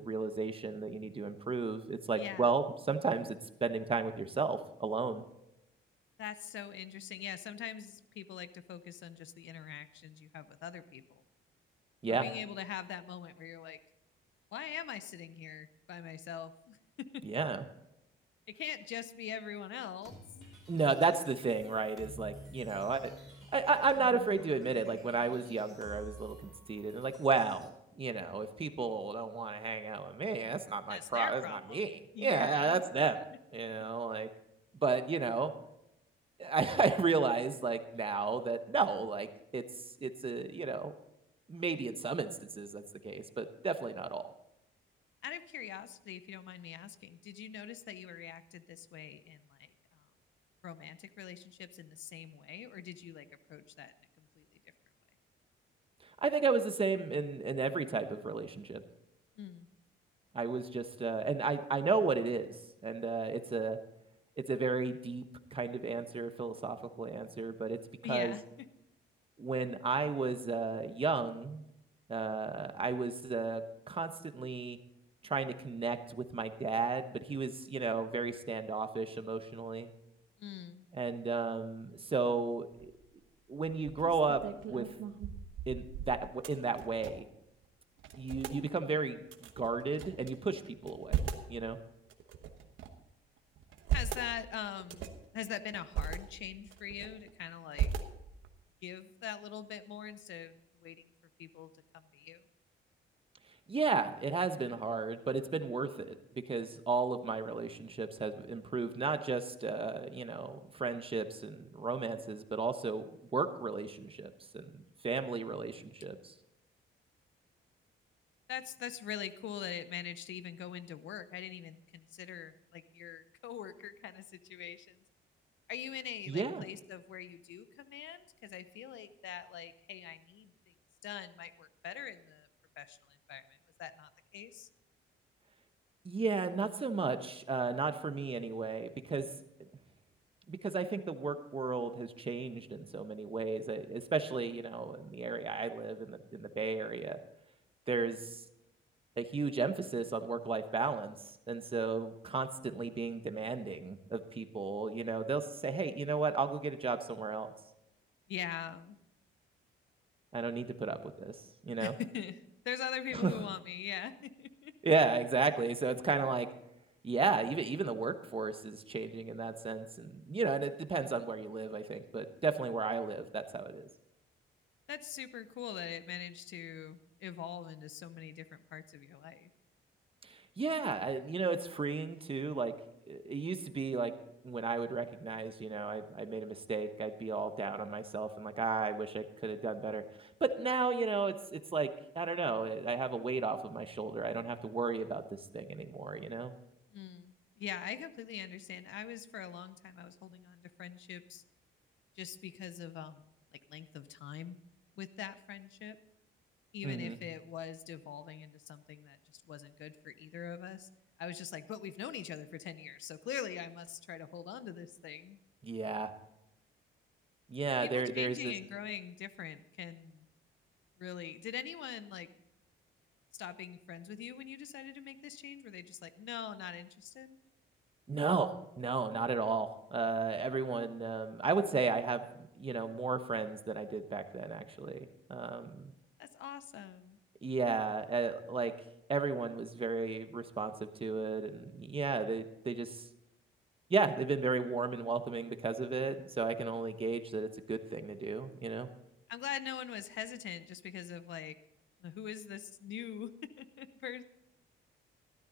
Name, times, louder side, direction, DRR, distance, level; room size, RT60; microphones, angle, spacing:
voice 1, 0.0-5.2 12.0-12.3 17.2-17.6 20.7-23.1 23.5-33.2 33.5-34.3 34.8-35.5 36.4-39.3 39.5-39.6 40.0-40.9 41.5-44.2 56.0-58.8 60.3-63.8 64.5-65.2 65.5-67.8 68.1-68.3 69.4-71.6 72.1-74.8 75.2-79.9 80.9-82.9 83.5-84.4 84.7-84.8 85.7-87.3 88.2-91.2 91.5-91.8 103.7-106.1 106.5-116.3 126.3-126.6 136.0-139.3 139.6-139.7 140.5-147.2 147.9-148.4 149.2-157.5 160.3-161.4 161.6-161.9 163.1-163.3 164.8-166.5 167.0-173.9 180.2-182.7 183.1-184.1 184.4-191.9 192.1-195.2 195.5-196.5 206.8-207.2 215.6-216.1 217.5-218.5 228.1-235.9 237.4-238.7 239.1-240.7 241.0-243.1 243.9-248.9, right 4 dB, 30° right, 9 dB, 1.1 m, -34 dB
voice 2, 2.2-2.6 6.2-11.2 12.1-13.8 14.5-17.2 18.5-20.5 30.9-31.8 32.1-32.8 33.7-33.8 45.2-50.0 50.6-54.4 59.4-59.7 68.0-68.4 80.4-80.9 93.9-97.9 98.8-100.5 100.8-101.1 101.4-102.4 118.5-125.0 125.7-130.5 131.0-132.5 132.8-134.7 158.3-159.0 161.8-164.7 174.9-179.5 196.9-201.4 202.2-203.3 203.7-204.6 205.0-206.0 206.7-210.9 211.2-215.4 217.8-220.3 221.0-222.3 223.3-227.4 236.2-237.2 249.3-251.5 252.0-254.2, left 10 dB, 70° left, 15 dB, 0.8 m, -43 dB
sound 1, 20.0-27.7, right 1 dB, ahead, 4.9 m, -51 dB
sound 2, 82.8-83.1 83.6-87.4 87.6-87.7 88.0-88.6 89.3-90.3 90.8-91.5 92.1-93.0 93.6-94.3 94.8-95.3 95.7-96.2 96.7-97.3 97.7-98.5, right 8 dB, 85° right, 1.1 m, -37 dB
13.5 x 12.5 x 4.0 m, 0.85 s
cardioid pair, 90°, 20 cm